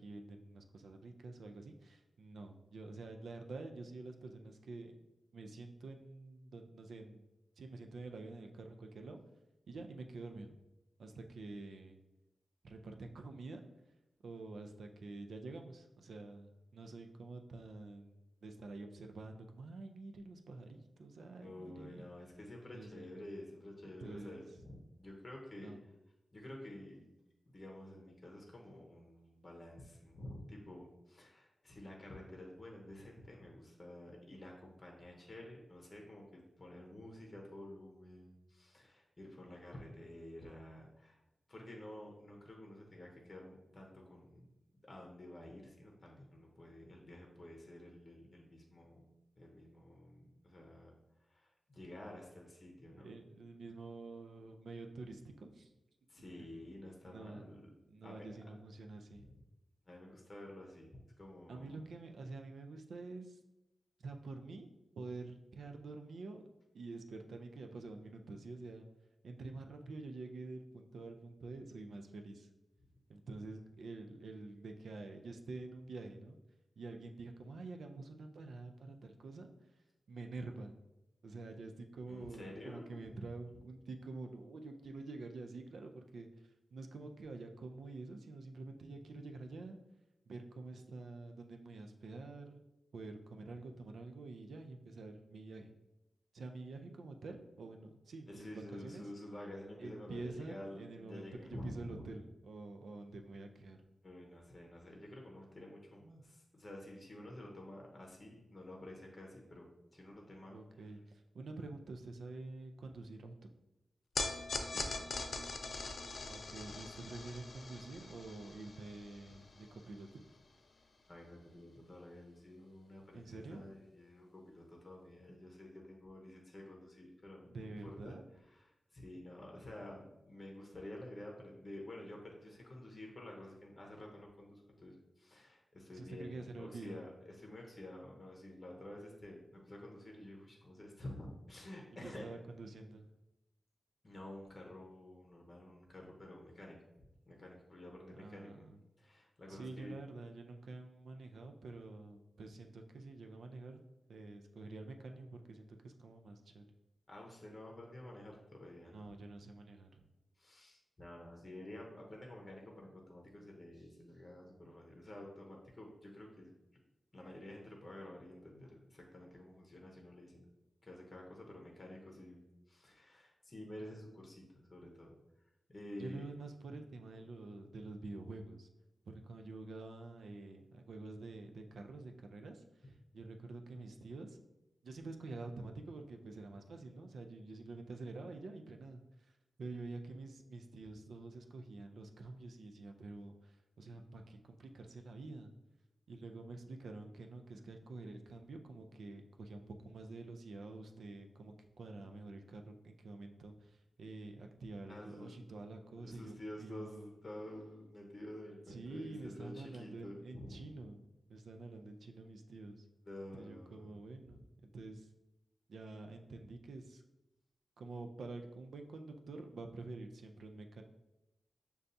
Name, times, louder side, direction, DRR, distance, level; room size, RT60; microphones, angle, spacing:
voice 1, 0.0-5.0 5.3-7.2 7.6-9.2 9.7-10.6 11.0-12.0 12.6-13.6 14.2-22.1 22.7-23.1 23.8-24.5 25.5-25.8 52.9-55.7 57.1-57.6 57.9-59.3 61.5-63.4 64.0-66.4 66.7-68.9 69.2-72.5 73.1-76.4 76.8-79.5 80.1-80.8 81.2-86.3 86.7-89.8 90.3-92.6 92.9-95.7 96.3-99.1 99.8-103.8 110.5-113.3 116.3-120.2 123.1-123.6 127.4-128.2 135.9-137.0 142.0-143.1 148.2-148.8 149.5-153.8 154.1-156.6 158.8-160.1 176.0-178.7 179.1-182.6 183.1-184.4 184.8-189.0 189.6-195.5 196.1-207.1 208.7-211.0 211.3-212.8 213.4-214.4 214.7-215.1 215.7-217.0 217.8-220.8, right 3 dB, 90° right, 5 dB, 0.4 m, -48 dB
voice 2, 21.4-25.7 26.3-27.2 27.5-41.2 41.5-44.5 44.8-49.1 49.4-50.9 51.3-53.1 56.1-57.7 58.0-58.3 59.1-59.4 59.9-60.9 61.2-61.8 82.1-83.1 98.3-102.1 104.0-109.7 109.9-110.9 114.7-115.4 121.1-128.2 128.5-142.3 144.0-148.6 149.0-150.1 157.1-158.9 160.4-166.5 167.1-170.4 170.8-174.4 174.7-175.2 175.7-176.2 204.9-205.4 205.9-210.8 213.0-213.9 214.3-214.4, left 1 dB, 35° left, 0 dB, 0.7 m, -51 dB
sound 1, 114.2-120.6, left 3 dB, 65° left, 0.4 m, -42 dB
6.5 x 2.3 x 2.6 m, 0.93 s
wide cardioid pair, 85°, 0 cm